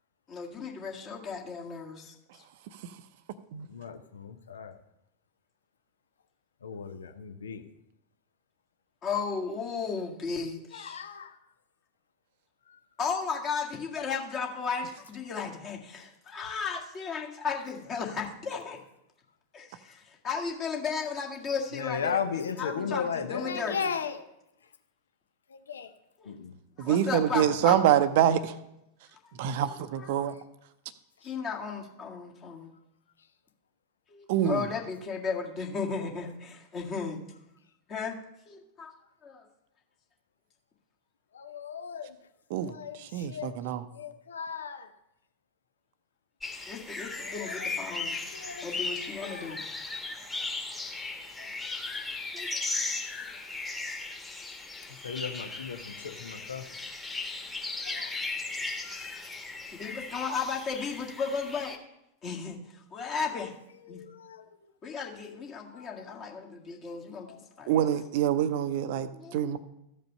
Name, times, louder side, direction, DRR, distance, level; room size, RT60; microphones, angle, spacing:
voice 1, 0.3-2.1 9.0-11.0 13.0-18.8 19.5-22.2 22.6-23.9 26.2-26.3 26.8-27.9 29.6-30.2 31.2-32.7 34.1-37.2 37.9-38.2 38.5-38.9 39.2-39.4 46.7-48.2 48.6-49.6 52.1-52.6 53.2-53.3 59.7-61.7 62.2-62.6 62.9-63.5 63.9-64.0 64.8-67.3 67.6-67.9 69.1-69.6, left 5 dB, 30° left, 0 dB, 1.8 m, -35 dB
voice 2, 3.7-4.7 6.6-7.6 10.7-11.3 21.7-24.2 25.7-25.9 26.3-26.5 27.4-27.6 41.3-42.1 42.6-43.5 43.9-44.9 47.3-47.7 47.9-49.7 51.4-51.5 55.0-56.6 57.8-58.1 63.9-64.4 65.7-65.9 67.3-67.4, left 6 dB, 70° left, 9 dB, 0.7 m, -36 dB
voice 3, 26.8-28.5 29.4-30.3 34.3-34.6 42.5-42.7 43.1-43.8 67.7-69.6, right 10 dB, 50° right, 13 dB, 0.6 m, -25 dB
sound 1, 46.4-61.8, left 3 dB, 10° left, 1.5 m, -37 dB
14.0 x 5.2 x 5.4 m, 0.84 s
figure-of-eight pair, 90°, 0 cm